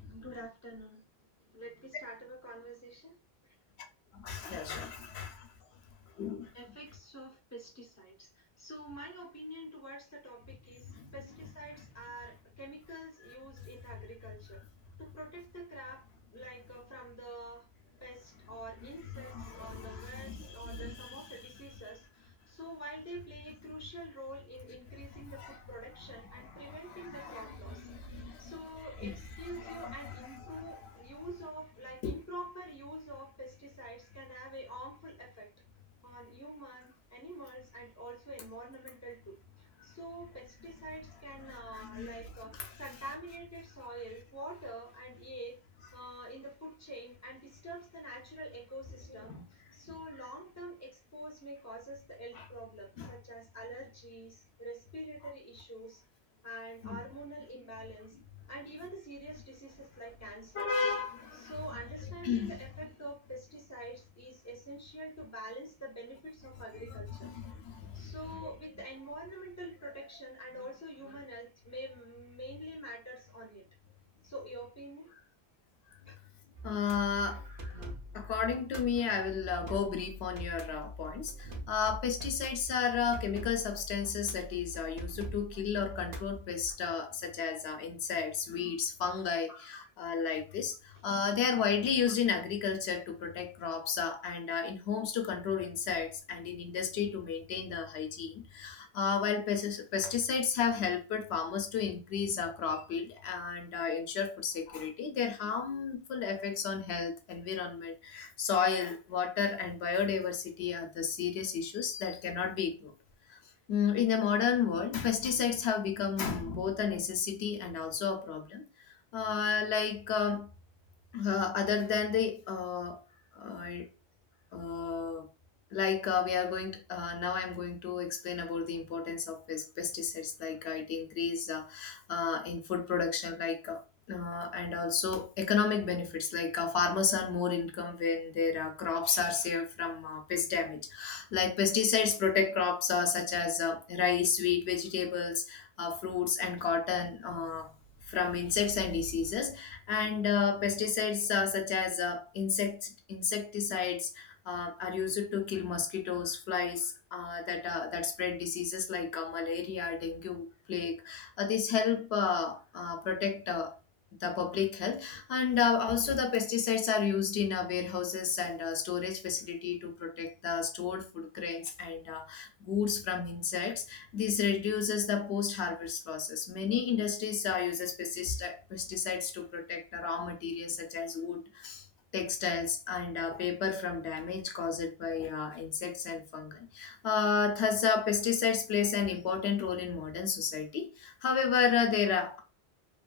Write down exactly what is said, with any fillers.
Good afternoon. Let me start our conversation. Yeah, sure. Effects of pesticides. So, my opinion towards the topic is pesticides are chemicals used in agriculture to protect the crop, like uh, from the pest or insects or the pests or the some of the diseases. So, while they play a crucial role in increasing the food production and preventing the crop loss, so exclusive and improve use of like improper use of pesticides can have a harmful effect on human, animals, and also environmental too. So pesticides can uh, like uh, contaminated soil, water, and air uh, in the food chain and disturbs the natural ecosystem. So long-term expose may causes the health problems such as allergies, respiratory issues, and hormonal imbalance, and even the serious diseases like cancers. So, understanding the effect of pesticides is essential to balance the benefits of agriculture. So, with the environmental protection and also human health may mainly matters on it. So, your opinion? Uh, According to me, I will uh, go brief on your uh, points. Uh, pesticides are uh, chemical substances that is uh, used to kill or control pests uh, such as uh, insects, weeds, fungi, uh, like this. Uh, they are widely used in agriculture to protect crops uh, and uh, in homes to control insects and in industry to maintain the hygiene. Uh, while pes- pesticides have helped farmers to increase uh, crop yield and uh, ensure food security, their harmful effects on health, environment, soil, water, and biodiversity are the serious issues that cannot be ignored. Mm, In the modern world, pesticides have become both a necessity and also a problem. Uh, like um, uh, other than the uh, uh, uh, like uh, we are going to, uh, now I'm going to explain about the importance of pes- pesticides, like uh, it increase uh, uh, in food production, like uh, uh, and also economic benefits, like uh, farmers earn more income when their uh, crops are saved from uh, pest damage. Like pesticides protect crops uh, such as uh, rice, wheat, vegetables, uh, fruits, and cotton uh, from insects and diseases. And uh, pesticides uh, such as uh, insect insecticides uh, are used to kill mosquitoes, flies uh, that uh, that spread diseases like uh, malaria, dengue, plague. Uh, these help uh, uh, protect uh, the public health, and uh, also the pesticides are used in uh, warehouses and uh, storage facility to protect the stored food grains and uh, goods from insects. This reduces the post-harvest process. Many industries uh, uses pesticide, pesticides to protect the raw materials such as wood, textiles, and uh, paper from damage caused by uh, insects and fungi. Uh, thus, uh, pesticides plays an important role in modern society. However, uh, their uh,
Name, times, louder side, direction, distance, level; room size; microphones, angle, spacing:
voice 1, 0.1-1.0 1.5-3.1 6.5-14.6 15.0-16.0 16.3-17.7 18.0-35.5 36.0-45.6 45.9-49.4 49.7-56.0 56.4-58.2 58.5-60.7 61.2-67.3 67.9-73.6 74.2-75.1 76.1-76.2 77.2-77.9 78.9-79.1 86.7-86.8 89.5-89.9 91.5-91.6 92.1-92.2, right 1 dB, 20° left, 0.5 m, -46 dB
voice 2, 4.1-5.5 6.2-6.5 10.9-11.1 19.2-21.2 25.1-25.5 26.6-28.5 29.0-29.1 29.6-29.9 30.7-30.8 32.0-32.2 41.7-42.1 42.6-42.7 49.3-49.4 52.4-52.5 53.0-53.1 56.8-57.0 60.5-61.5 62.2-62.6 66.9-68.1 68.4-68.5 76.6-77.7 78.1-112.9 113.3-113.4 113.7-118.6 119.1-120.5 121.1-123.0 123.4-123.9 124.5-125.3 125.7-133.8 134.1-147.7 148.1-163.7 164.2-181.8 182.1-192.4, left 7 dB, 80° left, 0.8 m, -32 dB
sound 1, 76.5-86.7, right 1 dB, 55° right, 0.8 m, -44 dB
2.7 x 2.4 x 2.2 m
omnidirectional pair, 1.1 m